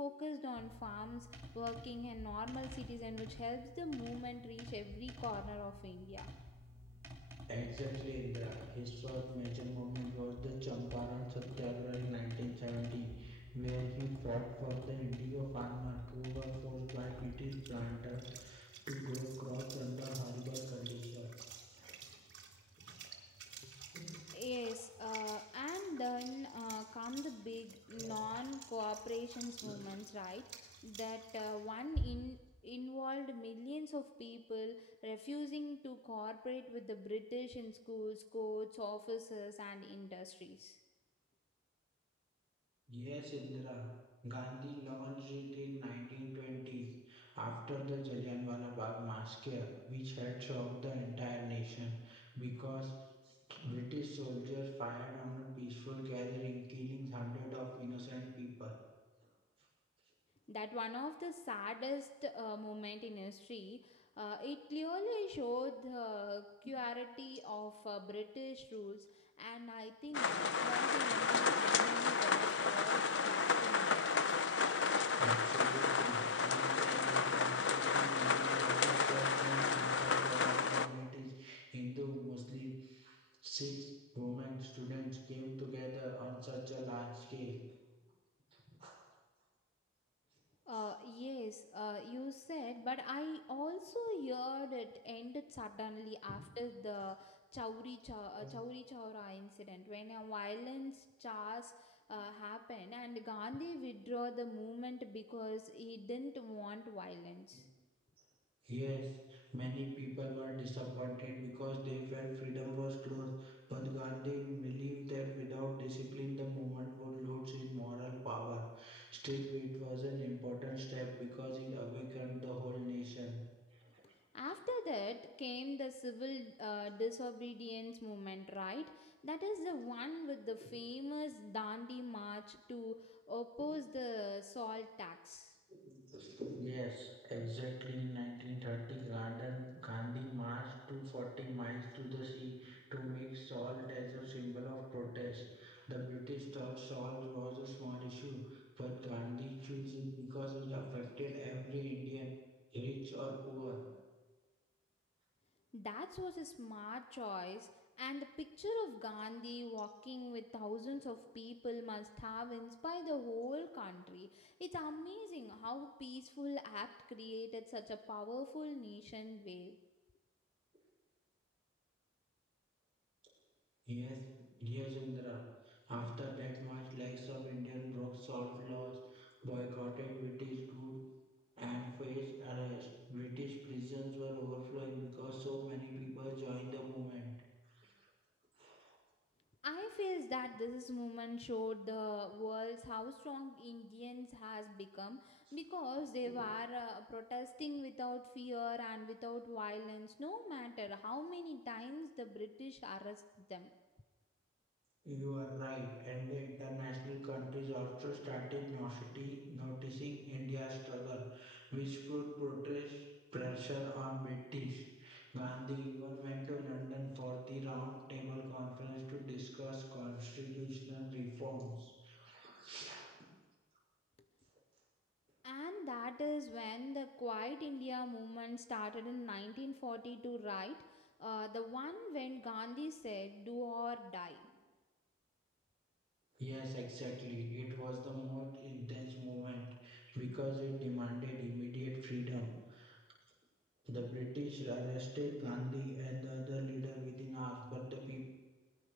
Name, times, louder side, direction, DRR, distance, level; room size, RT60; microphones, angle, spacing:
voice 1, 0.0-6.3 23.6-23.7 24.3-40.8 60.5-74.1 90.7-107.7 124.3-135.5 155.7-157.7 158.0-169.8 189.6-203.7 225.4-234.4, left 2 dB, 35° left, 11 dB, 0.8 m, -44 dB
sound 1, 0.6-18.5, equal, 15° right, 2.7 m, -52 dB
voice 2, 7.5-22.2 22.8-23.1 23.7-24.3 27.9-28.1 29.6-29.7 42.9-43.9 44.2-52.9 53.2-58.8 74.9-87.7 88.5-89.0 98.3-98.5 102.1-102.2 107.5-107.6 108.6-123.4 123.7-124.0 135.7-152.3 152.7-153.9 173.9-181.0 181.6-187.3 187.8-187.9 188.6-189.0 196.2-196.4 205.0-223.1 236.4-243.0 243.8-248.2, equal, 30° right, -2 dB, 6.5 m, -44 dB
sound 2, 16.9-32.4, right 3 dB, 75° right, 3.8 m, -51 dB
sound 3, 70.1-80.9, left 5 dB, 80° left, 0.9 m, -33 dB
21.5 x 20.0 x 6.8 m, 1.2 s
head